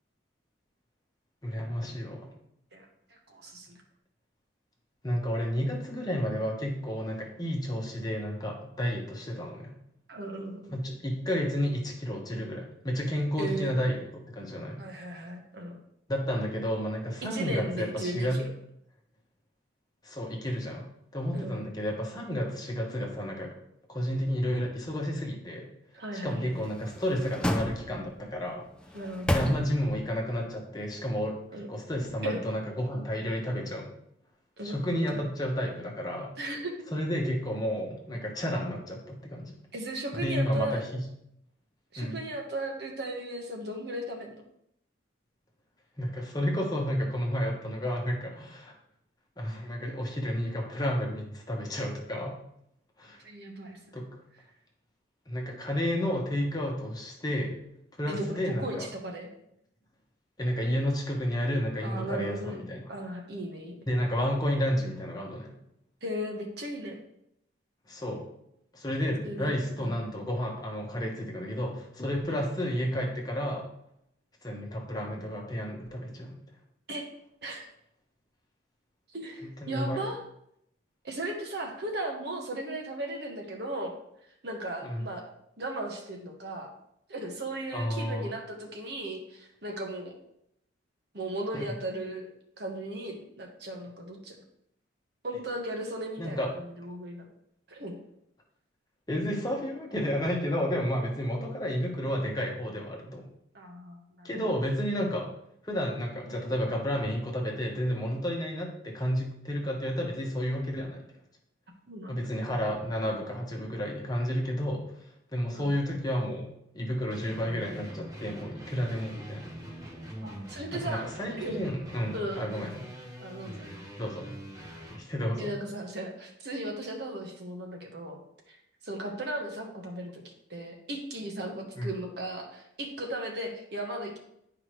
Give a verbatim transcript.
羨ましいわ。いや、結構おすすめ。なんか俺にがつぐらいまでは結構なんかいい調子でなんかダイエットしてたのね。うんうん。まあ、ちょいっかげつにいちキロ落ちるぐらい。めっちゃ健康的なえダイエットって感じじゃない？ー、はいはいはい。うん。だったんだけど、まあなんか3一年月やっぱでじゅうにキロ。しがつ、そういけるじゃんって思っうん。てたんだけど、やっぱさんがつしがつがさ、なんか個人的にいろいろ忙しすぎて、はいしかも結構はいはい。なんかストレスが溜まる期間だったから、なるほど。で、あんまジムも行かなくなっちゃって、しかも俺結うん。構ストレス溜まるとなんかご飯大量に食べちゃう。うん。食に当たっちゃうタイプだから、それで結構もうなんかチャラになっちゃったって感じ。え、それ食で、に当た、今またひ、うん。食に当たるタイミングでさ、どんぐらい食べんの？なんかそれこそなんかこの前あったのが、なんか、あのなんかお昼にカップラーメンみっつ食べちゃうとか、やばい、それ。とか、なんかカレーのテイクアウトをして、プえ、ラスどこでココイでなんか、チとかで？え、なんか家の近くにあるなんかインああー、なドカレー屋るほどね。さんみたいな。ああ、いいね、いいね。で、なんかワンコインランチみたいなのがあるのね。えー、めっちゃいいね。そう。それで、で、ライスとなんとご飯、あの、カレーついてくるんだけど、それプラス家帰ってから、普通にカップラーメンとかペヤング食べちゃうみたいな。え、本当にやばい。やば。え、それってさ、普段もそれぐらい食べれるんだけど、なんか、うん。まあ、我慢してんのか、そういう気分になあった時に、なんかもう、もう物に当たる感じになっちゃうのか、どっちなの？あ。え、本当はギャル曽根みたいななんか、感じで大食いなの？うん。別にそういうわけではないけど、でもまあ別に元から胃袋はでかい方ではあると思う。ああ、なるほど。けど別になんか、普段なんか、じゃあ例えばカップラーメンいっこ食べて全然物足りないなって感じてるかって言われたら別にそういうわけではないって感じ。あ、そうなまあ、んだ。別に腹ななぶかはちぶぐらいに感じるけど、でもそういううん。時はもう胃袋じゅうばいぐらいになっちゃって、もういくらでもみたいな。あ、それってあとなんかさ、最近、うん、あ、うん。ごめん、あ、どうぞ。どうぞ。どうえ、ぞ。なんかさ、じゃあ普通に私はただの質問なんだけど、そのカップラーメンさんこ食べるときって、一気にさんこうん。作るのか、いっこ食べて、いや、まだいけ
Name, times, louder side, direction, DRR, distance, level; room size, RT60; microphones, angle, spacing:
voice 1, 1.4-2.3 5.0-9.7 10.7-14.0 14.3-14.8 16.1-18.4 20.0-23.5 23.9-25.7 26.1-28.7 29.3-33.9 34.6-36.3 36.9-39.6 40.2-41.1 42.0-42.2 46.0-48.7 49.4-52.4 53.0-53.2 53.9-54.2 55.3-57.6 58.0-58.9 60.4-62.8 63.9-65.5 67.9-68.2 68.7-73.7 74.4-76.4 79.4-80.1 84.8-85.0 87.7-88.3 91.5-91.6 96.2-96.5 99.1-103.3 104.2-105.3 105.6-111.0 112.1-114.8 115.3-116.5 116.7-119.5 120.7-122.8 124.0-124.4 125.0-125.6 131.8-131.9, equal, 20° left, 0 dB, 1.1 m, -31 dB
voice 2, 2.7-3.8 10.1-10.7 13.4-13.7 14.8-15.8 17.2-18.5 21.3-21.6 25.9-26.6 28.9-29.5 31.5-31.7 32.2-32.4 34.6-34.8 35.1-35.2 36.4-36.8 39.7-40.8 41.9-44.3 53.2-53.8 58.1-59.3 61.8-62.6 62.9-63.8 66.0-67.0 69.2-70.0 72.3-72.4 76.9-77.0 77.4-77.6 79.1-80.2 81.0-83.9 84.4-85.3 85.6-86.7 87.1-90.1 91.1-92.3 92.6-94.4 95.2-97.3 97.7-97.9 103.5-104.3 111.9-112.2 115.5-115.7 120.2-121.6 122.1-122.7 123.2-123.8 125.4-128.2 128.5-128.6 128.8-130.2 130.5-134.2, right 1 dB, 55° right, 1 dB, 1.3 m, -36 dB
sound 1, 26.5-28.3 28.8-30.1 30.5-30.6, left 1 dB, 5° left, 0.3 m, -32 dB
sound 2, 117.1-125.0, equal, 20° right, 1.0 m, -43 dB
10.5 x 4.9 x 3.2 m, 0.75 s
head